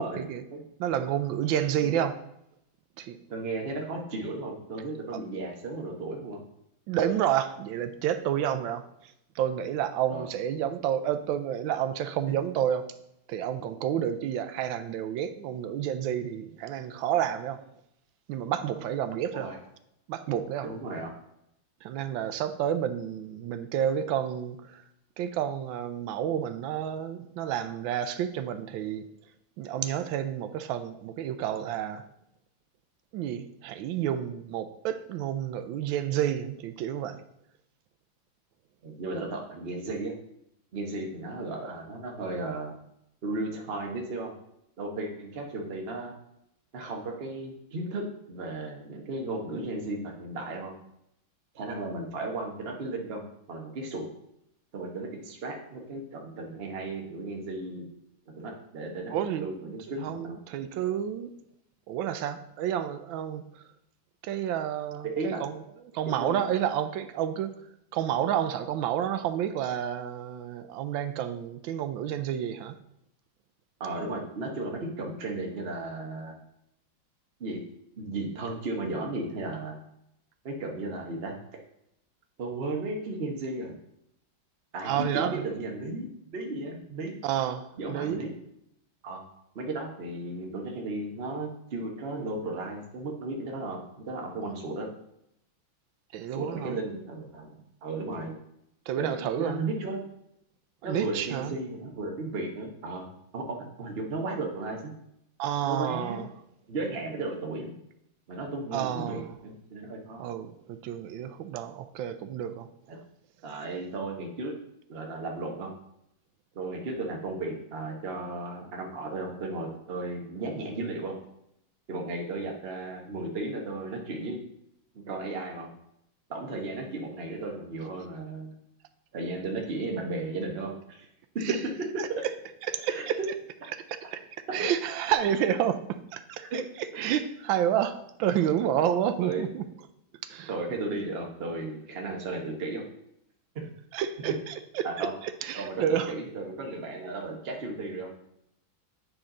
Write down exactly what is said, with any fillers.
cái cái nó là ngôn ngữ Gen Z đấy không? Thì tao nghe thấy nó khó chịu đúng không? Tao biết là tao bị già sớm rồi tuổi đúng không? Đúng rồi, vậy là chết tôi với ông rồi không? Tôi nghĩ là ông sẽ giống tôi, ờ, tôi nghĩ là ông sẽ không giống tôi không? Thì ông còn cứu được chứ giờ hai thằng đều ghét ngôn ngữ Gen Z thì khả năng khó làm đấy không? Nhưng mà bắt buộc phải gồng ghép thôi, bắt buộc đấy không? Đúng rồi không? Khả năng là sắp tới mình mình kêu cái con cái con uh, mẫu của mình nó nó làm ra script cho mình thì ông nhớ thêm một cái phần một cái yêu cầu là gì, hãy dùng một ít ngôn ngữ Gen Z kiểu kiểu vậy. Nhưng mà tao Gen Z á, Gen Z thì nó gọi là nó nó hơi uh, real time tí xíu không? Đầu tiên capture thì nó nó không có cái kiến thức về những cái ngôn ngữ Gen Z mà hiện tại không? Khả năng là mình phải quăng cho nó cái link không, hoặc là cái sụt rồi mình có thể extract mấy cái cận tình hay hay của Gen Z nó để để nó luôn thì không thì cứ ủa là sao ý ông ông cái uh, cái, cái con con mẫu đó, ý là ông cái ông cứ con mẫu đó ông sợ con mẫu đó nó không biết là ông đang cần cái ngôn ngữ Gen Z gì hả? Ờ đúng rồi, nói chung là mấy cái cụm trending như là gì gì thân chưa mà giỏi gì hay là mấy cụm như là gì ta, tôi quên mấy cái Gen Z rồi. Ờ thì đó biết được gì là lý lý gì á lý ờ lý lý ờ mấy cái đó thì tổ chức Gen Z nó chưa có localize cái mức nó biết cái đó rồi, đó là cái one sụt đó vậy luôn cái link ờ đúng rồi thì bữa nào thử anh niche thôi niche hả, nó vừa là tiếng Việt nữa ờ ông hình dung nó quá localize ờ giới hạn cái độ tuổi mà nó tung tiếng Việt nên nó hơi khó. Ừ tôi chưa nghĩ đến khúc đó, ok cũng được không? Tại tôi ngày trước là, là làm luận không, rồi ngày trước tôi làm công việc à, cho anh ông họ tôi không, tôi ngồi tôi nhát nhạt dữ liệu không, thì một ngày tôi dành ra mười tiếng là tôi nói chuyện với con a i không, tổng thời gian nói chuyện một ngày của tôi nhiều hơn là thời gian tôi nói chuyện với bạn bè gia đình không. Hay phải không? Hay quá, tôi ngưỡng mộ quá. Tôi, tôi khi tôi đi được không, tôi khả năng sẽ làm tự kỷ không. À không, không mà tôi tự kỷ, tôi có người bạn là nó bệnh ChatGPT rồi không.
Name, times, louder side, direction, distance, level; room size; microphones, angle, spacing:
voice 1, 0.8-2.1 3.0-3.2 5.1-5.2 6.9-12.9 13.3-17.6 18.3-19.5 20.1-20.7 21.8-24.8 25.2-29.1 29.6-32.0 33.1-37.2 59.1-59.7 60.0-61.3 61.9-63.6 64.2-65.6 65.9-67.5 67.9-72.8 84.8-85.5 87.2-88.2 96.1-96.8 98.9-99.7 100.8-101.5 105.4-106.3 108.7-109.4 110.2-112.7 131.4-131.6 132.0-132.1 132.7-133.2 134.1-134.2 134.5-136.6 137.0-139.6 140.3-140.5 143.9-146.1, right 10 dB, 80° right, 1.3 m, -30 dB
voice 2, 3.3-6.4 10.1-10.2 19.3-19.6 20.6-21.1 38.8-40.1 40.7-42.8 43.2-44.3 44.8-46.1 46.7-50.7 51.5-53.2 53.5-54.1 54.7-57.9 58.4-59.5 59.9-60.3 65.1-65.4 66.2-66.3 73.8-76.4 77.4-77.6 78.0-79.8 80.4-81.3 82.4-83.7 84.7-86.1 86.3-87.2 87.8-88.3 89.0-89.2 89.5-94.9 96.3-98.3 99.0-100.0 100.8-103.1 103.3-104.9 105.7-106.2 106.7-107.7 108.3-110.3 112.9-113.0 113.4-114.6 114.9-115.7 116.5-121.1 121.9-124.4 124.9-125.7 126.3-128.5 129.1-131.1 131.3-131.4 132.1-132.2 132.9-133.3 134.6-134.7 136.4-136.6 139.2-139.4 140.5-142.8 144.8-145.1 145.5-148.1, right 2 dB, 35° right, 1.1 m, -35 dB
8.4 x 5.0 x 3.8 m
omnidirectional pair, 2.2 m